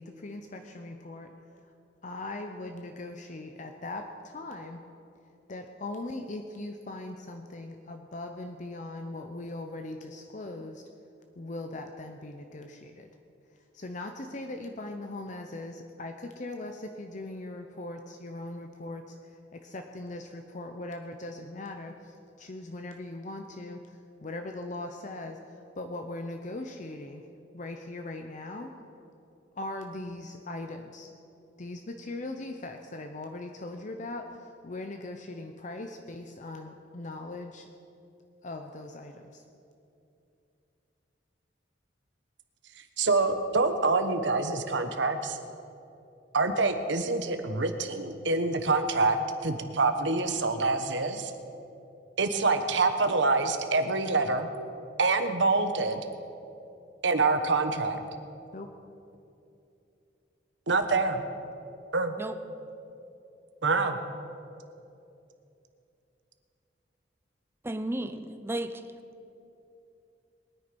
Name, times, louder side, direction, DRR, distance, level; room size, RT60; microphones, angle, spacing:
voice 1, 0.0-1.3 2.0-4.8 5.5-10.8 11.4-13.1 13.7-27.3 27.5-28.7 29.5-31.1 31.6-37.7 38.4-39.4 58.5-58.7, left 2 dB, 40° left, 5 dB, 0.7 m, -40 dB
voice 2, 43.0-45.4 46.3-51.3 52.2-54.5 55.0-56.0 57.0-58.0 60.7-61.2 61.9-62.1 63.6-64.0, right 3 dB, 85° right, 7 dB, 1.1 m, -26 dB
voice 3, 67.6-68.7, right 1 dB, 15° right, 8 dB, 0.7 m, -33 dB
22.0 x 9.9 x 5.4 m, 2.8 s
head